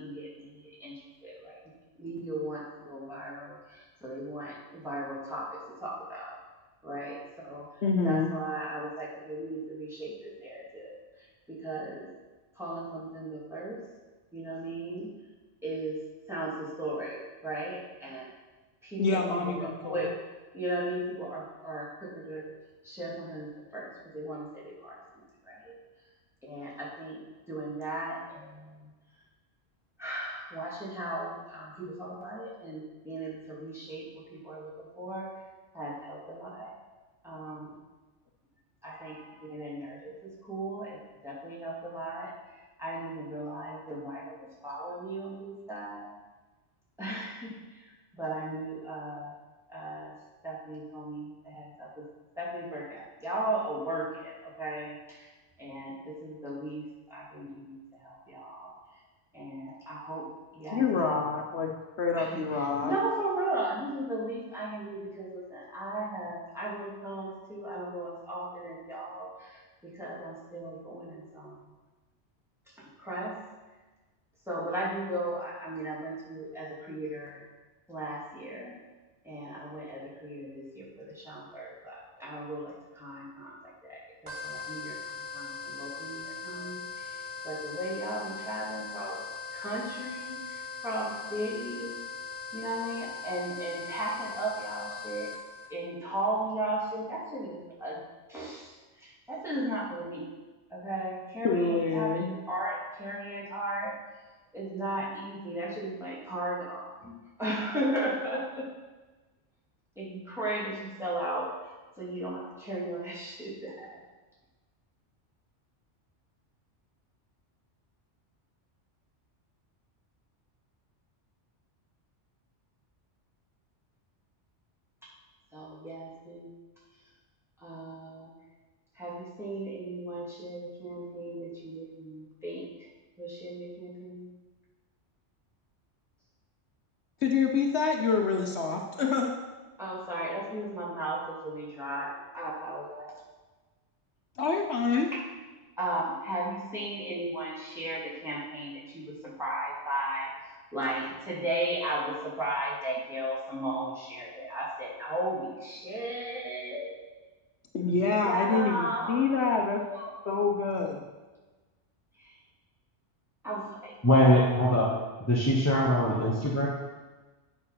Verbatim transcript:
media is media interested, right? Media wants to go viral, so they want viral topics to talk about, right? So that's Mhm. why I was like, okay, we need to reshape this narrative because calling from Simba first, you know what I mean, is sounds historic, right? And Yeah, people are mommy gonna quick, call. you know what I mean? People are are quicker to share something that's the first because they want to say they're part of something, right? And I think doing that and watching how um, people talk about it and being able to reshape what people are looking for has helped a lot. Um, I think being in nerds is cool. It's definitely helped a lot. I didn't even realize the writer was following me on Blue Sky, but I knew uh, uh, Stephanie told me the heads up because Stephanie's working. Y'all are working, okay? And this is the least I can do to help y'all. And I hope you guys You take rock. Like straight up you rock. no, for real. This is the least I can do because listen, I have I go to cons too. I don't go as often as y'all because I'm still going as um press. So, but I do go. I, I mean, I went to as a creator last year, and I went as a creator this year for the Schomburg. But I don't go like to con cons like that except for like New York Comic Con and local New York cons. But the way y'all be traveling across country, across cities, you know what I mean? And and packing up y'all shit and hauling y'all shit, that shit is uh, that shit is not for the weak. Okay? Carrying having Truly. this art, carrying art is not easy. That shit is like cargo. And you pray that you sell out so you don't have to carry all that shit back. So yes, boo. Uh Have you seen anyone share your campaign that you didn't think would share your campaign? Could you repeat that? You were really soft. Oh, sorry, that's because my mouth is really dry. I apologize. Oh, you're fine. Um, have you seen anyone share the campaign that you were surprised by? Like today, I was surprised that Gail Simone shared it. I said, "Holy shit, Yeah, I didn't even see that. That's yo!" so good. I was like, Wait, hold "Oh." up. Did she share it on Instagram?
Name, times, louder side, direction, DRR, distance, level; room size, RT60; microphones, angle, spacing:
voice 1, 0.0-1.6 2.0-6.4 6.8-7.7 8.0-11.0 11.5-12.1 12.6-13.8 14.3-15.1 15.6-16.0 16.3-18.3 18.8-20.2 20.5-22.5 22.8-25.0 25.4-25.8 26.4-27.2 27.5-28.9 30.0-35.3 35.7-36.7 37.2-37.7 38.8-42.3 42.8-46.1 47.0-47.9 48.2-49.4 49.7-50.1 50.4-52.1 52.4-55.3 55.6-58.7 59.3-61.3 62.1-62.4 62.8-71.6 72.8-73.5 74.5-77.4 77.9-78.7 79.2-87.2 87.4-89.2 89.5-92.0 92.5-95.3 95.7-98.0 98.3-100.3 100.7-103.9 104.5-107.1 107.4-108.7 110.0-111.5 112.0-114.0 125.5-126.5 127.6-128.3 128.9-132.7 133.2-134.3 139.8-143.1 145.1-145.3 145.8-156.9 158.2-160.1 162.2-162.3 163.4-164.9, right 1 dB, ahead, -6 dB, 2.8 m, -36 dB
voice 2, 7.8-8.3 19.0-20.1 60.7-61.7 62.0-62.9 101.4-102.3 137.2-139.4 144.4-145.1 157.7-159.8 160.3-161.0, left 4 dB, 65° left, 2 dB, 1.2 m, -27 dB
sound 1, 84.3-95.7, left 5 dB, 25° right, 1.6 m, -40 dB
voice 3, 164.0-164.9 165.3-166.7, equal, 15° left, -5 dB, 1.1 m, -22 dB
8.9 x 6.0 x 5.7 m, 1.2 s
omnidirectional pair, 1.2 m